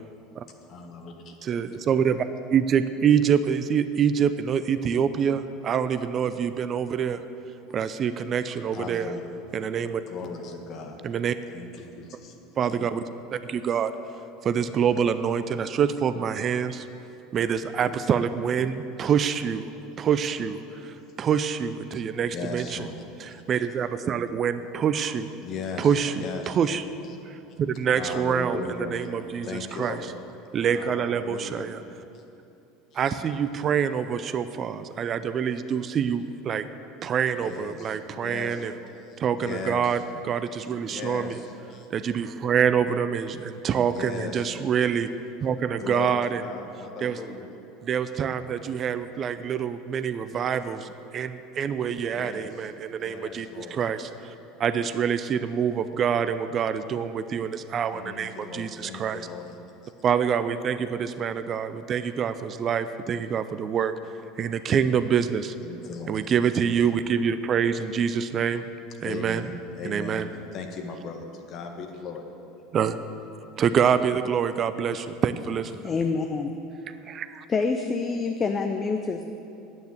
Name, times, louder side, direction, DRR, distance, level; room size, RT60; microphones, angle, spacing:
voice 1, 0.7-1.3 8.7-9.3 10.1-11.0 11.5-12.3 20.7-21.1 22.3-23.0 23.3-23.4 25.4-26.8 28.0-29.0 29.4-30.1 30.7-31.7 32.1-32.2 32.9-33.0 37.4-38.6 39.1-40.0 40.8-41.9 43.6-43.7 43.9-44.6 45.8-47.5 52.1-52.5 53.0-53.8 57.9-59.5 59.8-59.9 65.6-66.3 69.0-70.2 70.5-72.2, left 4 dB, 45° left, 3 dB, 1.6 m, -37 dB
voice 2, 1.4-2.2 2.5-7.2 7.7-9.1 9.5-10.0 11.0-11.4 12.6-13.0 13.3-13.9 14.4-16.8 17.3-19.6 20.0-20.6 21.2-22.9 23.2-25.3 25.8-26.8 27.6-30.0 30.5-31.8 33.0-36.6 37.0-38.7 39.2-41.4 41.9-45.1 45.4-46.4 47.0-47.2 47.8-50.9 51.1-54.1 54.6-59.3 60.0-63.9 64.4-65.5 66.1-68.6 69.0-69.5 69.8-70.3 72.7-73.0 73.6-75.7 77.1-77.4, right 7 dB, 40° right, 12 dB, 0.5 m, -26 dB
voice 3, 75.8-76.5 77.5-79.2, left 4 dB, 30° left, 6 dB, 0.7 m, -26 dB
9.3 x 9.1 x 8.0 m, 2.8 s
hypercardioid pair, 75°, 0 cm